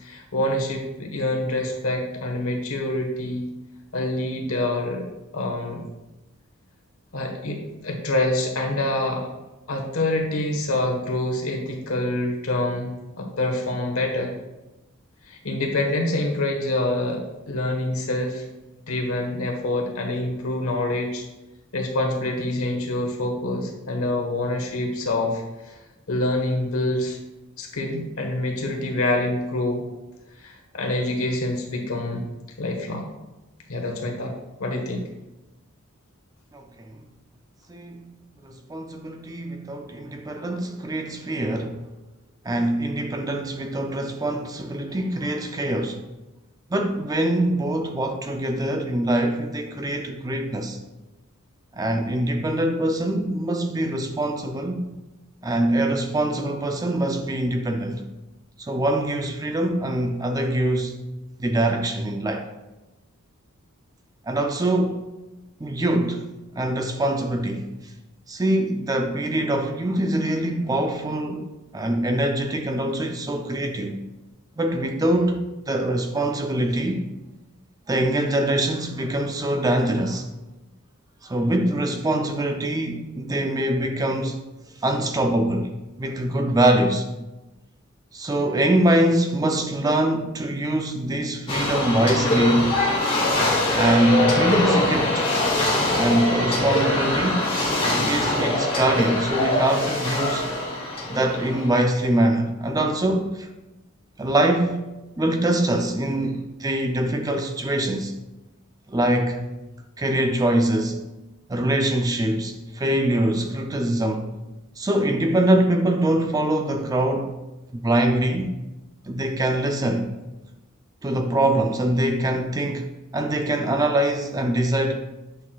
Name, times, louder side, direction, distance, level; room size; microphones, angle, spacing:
voice 1, 0.0-3.4 3.9-5.1 5.3-5.8 7.1-9.2 9.7-12.9 13.2-14.3 15.3-18.4 18.9-21.2 21.7-25.7 26.1-27.2 27.6-29.8 30.4-32.2 32.6-33.1 33.7-34.3 34.6-35.0, left 1 dB, 75° left, 1.2 m, -26 dB
voice 2, 36.5-37.0 37.7-38.2 38.4-41.8 42.5-46.0 46.7-50.8 51.7-54.9 55.4-58.0 58.7-61.0 61.4-62.5 64.3-65.0 65.6-66.2 66.6-67.7 68.3-74.0 74.6-77.0 77.9-80.3 81.2-84.4 84.8-85.7 86.0-87.1 88.1-92.8 93.7-95.3 95.9-97.5 98.0-100.5 101.1-103.5 104.2-104.9 105.2-108.1 108.9-109.5 110.0-111.0 111.5-114.3 114.8-117.3 117.7-118.5 119.1-120.1 121.0-125.0, right 1 dB, 15° right, 0.4 m, -23 dB
sound 1, 91.5-101.9, left 1 dB, 25° left, 1.6 m, -23 dB
8.4 x 5.7 x 2.3 m
head